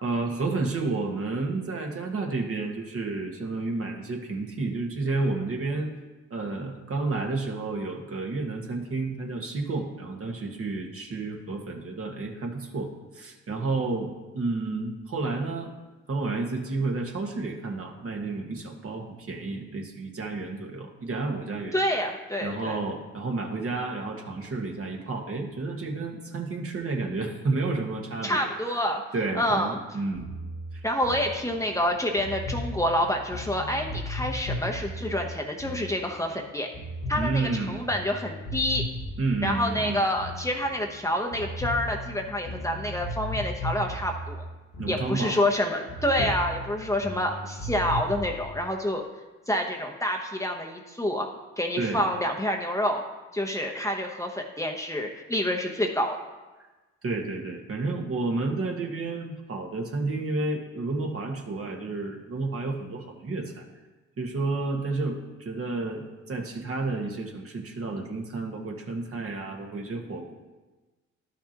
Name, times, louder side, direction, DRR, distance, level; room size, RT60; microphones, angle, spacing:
voice 1, 0.0-5.9 6.3-14.1 14.3-15.7 16.1-21.8 22.4-28.8 29.1-30.3 30.7-30.9 37.2-37.9 39.2-40.0 44.8-45.5 46.2-46.4 51.8-52.1 57.0-63.6 64.2-70.3, right 3 dB, 45° right, 1 dB, 1.5 m, -31 dB
voice 2, 21.7-22.8 28.2-29.0 29.3-29.8 30.8-36.7 37.1-38.8 39.4-44.5 44.9-49.0 49.5-51.3 51.6-53.0 53.3-56.2, left 1 dB, 10° left, 1 dB, 0.9 m, -28 dB
sound 1, 30.2-36.5 36.7-41.0 41.3-45.6 45.9-48.4, left 1 dB, 50° left, 1.5 m, -36 dB
11.5 x 5.8 x 2.9 m, 1.2 s
supercardioid pair, 60°, 31 cm